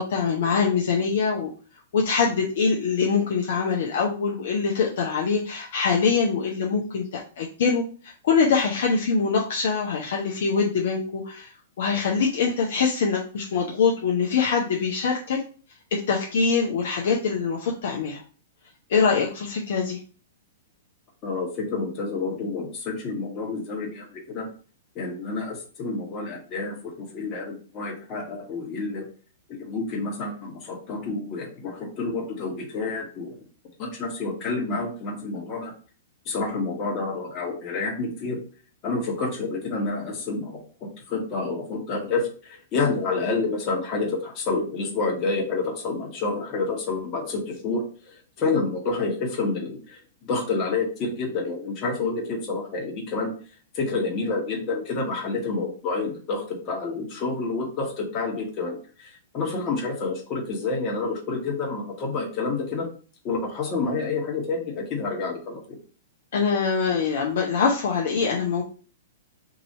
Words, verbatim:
تعمل معاه الميزانية و وتحدد إيه اللي ممكن يتعمل الأول، وإيه اللي تقدر عليه حاليًا، وإيه اللي ممكن تأجله. كل ده هيخلّي في مناقشة، وهيخلّي في وِد بينكم، وهيخلّيك أنت تحس إنك مش مضغوط، وإن في حد بيشاركك التفكير والحاجات اللي المفروض تعملها. إيه رأيك في الفكرة دي؟ آه، فكرة ممتازة برضه، ما بصيتش للموضوع من الزاوية دي قبل كده، يعني إن أنا أقسّم الموضوع لأهداف وأشوف إيه اللي قادر إن هو يتحقق وإيه اللي اللي ممكن مثلًا أخطّطه، يعني وأحط له برضه توقيتات وما اضغطش نفسي وأتكلم معاهم كمان في الموضوع ده. بصراحة الموضوع ده رائع وبيريحني كتير. أنا ما فكرتش قبل كده إن أنا أقسّم أو أحط خطة أو أحط أهداف، يعني على الأقل مثلًا حاجة تتحصل الأسبوع الجاي، حاجة تحصل بعد شهر، حاجة تحصل بعد ست شهور. فعلًا الموضوع هيخف من الضغط اللي عليّا كتير جدًا، يعني مش عارف أقول لِك إيه بصراحة، يعني دي كمان فكرة جميلة جدًا، كده أبقى حليت الموضوعين، الضغط بتاع الشغل والضغط بتاع البيت كمان. أنا بصراحة مش عارف أشكرِك إزاي، يعني أنا باشكرِك جدًا، أنا هاطبّق الكلام ده كده، ولو حصل معايا أي حاجة تاني أكيد هارجع لِك على طول. أنا ب العفو على إيه، أنا موجودة.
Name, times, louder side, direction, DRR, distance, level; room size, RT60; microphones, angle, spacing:
voice 1, 0.0-1.5 1.9-15.4 15.9-18.2 18.9-20.0 66.3-68.6, left 5 dB, 60° left, -1 dB, 0.5 m, -24 dB
voice 2, 21.2-24.5 24.9-29.1 29.5-33.4 33.8-35.7 36.2-38.4 38.8-53.3 53.7-62.9 63.2-65.8, left 3 dB, 35° left, 0 dB, 1.2 m, -29 dB
2.8 x 2.6 x 4.1 m, 0.40 s
figure-of-eight pair, 110°, 0 cm